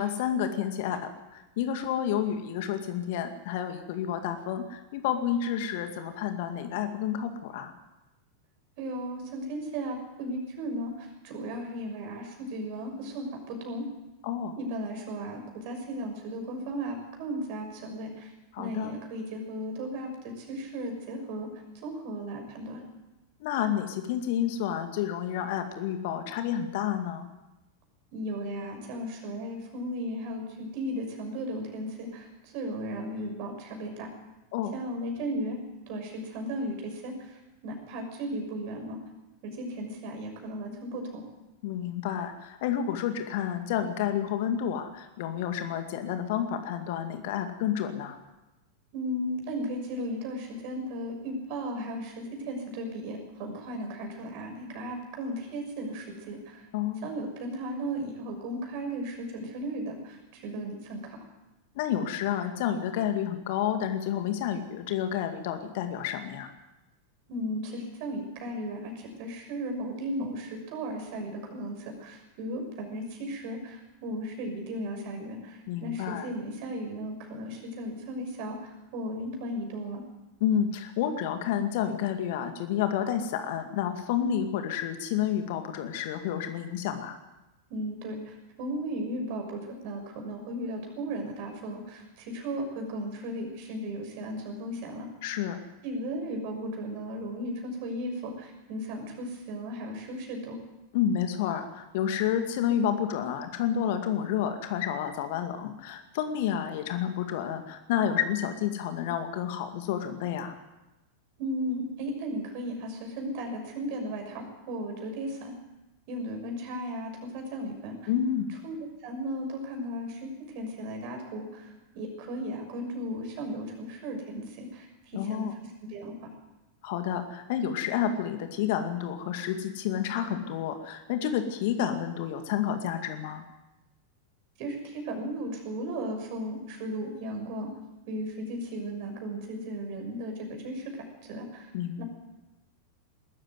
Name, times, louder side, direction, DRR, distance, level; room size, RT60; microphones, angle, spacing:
voice 1, 0.0-7.7 14.2-14.6 18.5-18.9 23.4-27.3 34.5-34.7 41.6-48.2 56.7-57.1 61.8-66.5 75.7-76.3 80.4-87.2 95.2-95.6 100.9-110.6 118.1-118.5 125.1-125.5 126.8-133.4 141.7-142.0, left 9 dB, 50° left, 7 dB, 2.1 m, -30 dB
voice 2, 8.8-13.9 14.6-21.5 21.7-22.8 28.1-34.1 34.7-35.6 35.9-39.0 39.4-41.2 48.9-56.7 57.0-61.2 67.3-80.0 87.7-95.1 95.8-100.6 111.4-115.5 116.1-118.1 118.6-118.7 119.0-126.3 134.6-137.7 138.1-141.7 142.0-142.1, equal, 45° right, 3 dB, 6.4 m, -36 dB
20.5 x 14.0 x 9.5 m, 1.0 s
figure-of-eight pair, 90°, 0 cm